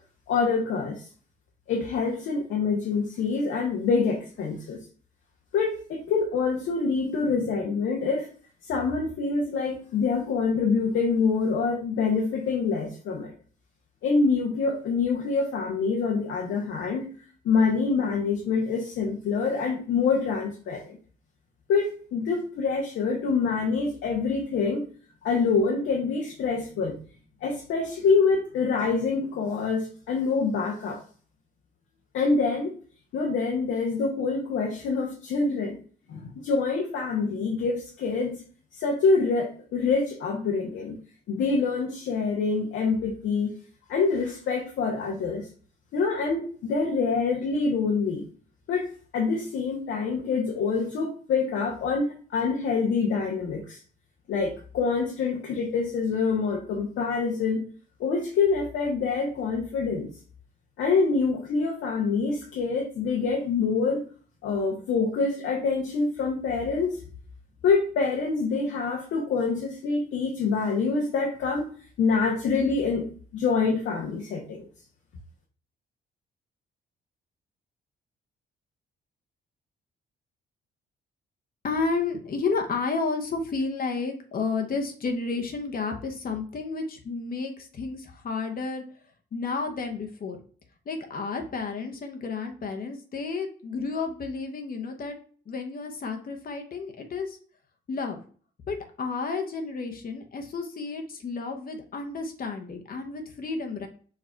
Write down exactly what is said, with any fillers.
or occurs. It helps in emergencies and big expenses. But it can also lead to resentment if someone feels like they are contributing more or benefiting less from it. In nuclear, nuclear families, on the other hand, money management is simpler and more transparent. But the pressure to manage everything alone can be stressful, especially with rising costs and no backup. And then, you know, then there's the whole question of children. Joint family gives kids such a ri- rich upbringing. They learn sharing, empathy, and respect for others. You know, and they're rarely lonely. But at the same time, kids also pick up on unhealthy dynamics like constant criticism or comparison, which can affect their confidence. And in nuclear families, kids they get more uh, focused attention from parents, but parents they have to consciously teach values that come naturally in joint family settings. And you know, I also feel like uh, this generation gap is something which makes things harder now than before. Like our parents and grandparents, they grew up believing, you know, that when you are sacrificing, it is love. But our generation associates love with understanding and with freedom, right?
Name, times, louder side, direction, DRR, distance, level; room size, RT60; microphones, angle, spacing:
voice 1, 0.3-1.0 1.7-4.8 5.5-8.3 8.6-13.3 14.0-17.2 17.4-21.0 21.7-24.8 25.2-27.0 27.4-31.0 32.1-32.7 33.1-35.8 36.1-38.4 38.7-41.0 41.3-43.5 43.9-45.5 45.9-48.3 48.7-53.8 54.3-57.7 58.0-60.1 60.8-64.0 64.4-67.0 67.6-71.7 72.0-73.0 73.3-74.7, left 4 dB, 80° left, 0 dB, 1.0 m, -26 dB
voice 2, 81.6-88.8 89.3-90.4 90.9-95.2 95.5-97.4 97.9-98.2 98.7-103.9, left 4 dB, 45° left, 4 dB, 0.9 m, -31 dB
4.8 x 2.4 x 4.4 m, 0.42 s
cardioid pair, 90°, 20 cm